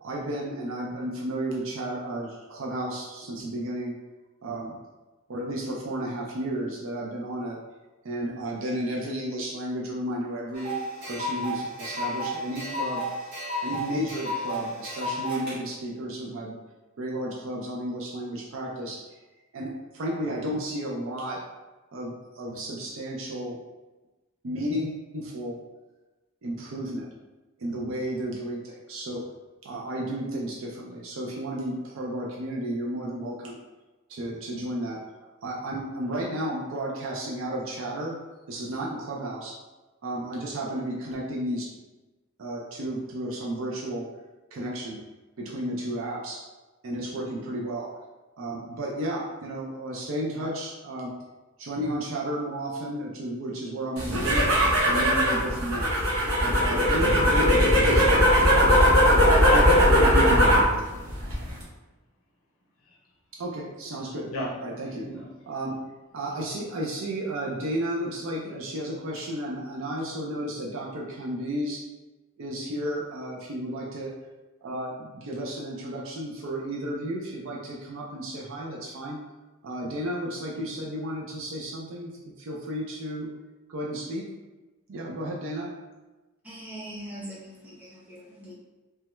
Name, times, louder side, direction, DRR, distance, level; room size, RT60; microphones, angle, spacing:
voice 1, 0.0-4.0 4.4-4.7 5.3-7.6 8.0-13.1 13.6-16.6 17.0-19.1 19.5-21.4 21.9-23.6 24.4-25.6 26.4-27.1 27.6-29.2 29.6-33.6 34.1-35.0 35.4-38.2 38.5-39.6 40.0-41.7 42.4-44.1 44.5-45.0 45.4-46.5 46.8-47.9 48.4-51.1 51.6-54.4 54.8-55.9 56.4-58.3 60.3-60.5 63.3-64.3 64.6-65.1 65.5-65.8 66.1-71.8 72.4-74.1 74.6-79.2 79.6-83.3 83.7-84.3 84.9-85.7, right 1 dB, 65° right, -2 dB, 0.5 m, -33 dB
Cuckoo-clock, 10.5-15.6, equal, 50° right, 1.1 m, -32 dB
sound 1, 54.0-60.7 61.1-61.6, equal, 90° right, 1.1 m, -19 dB
voice 2, 59.2-60.8 64.3-64.5 65.0-65.3 69.2-69.3, equal, 80° left, -1 dB, 0.6 m, -30 dB
voice 3, 86.4-88.5, right 1 dB, 10° right, -7 dB, 0.7 m, -41 dB
3.3 x 2.2 x 3.0 m, 1.2 s
head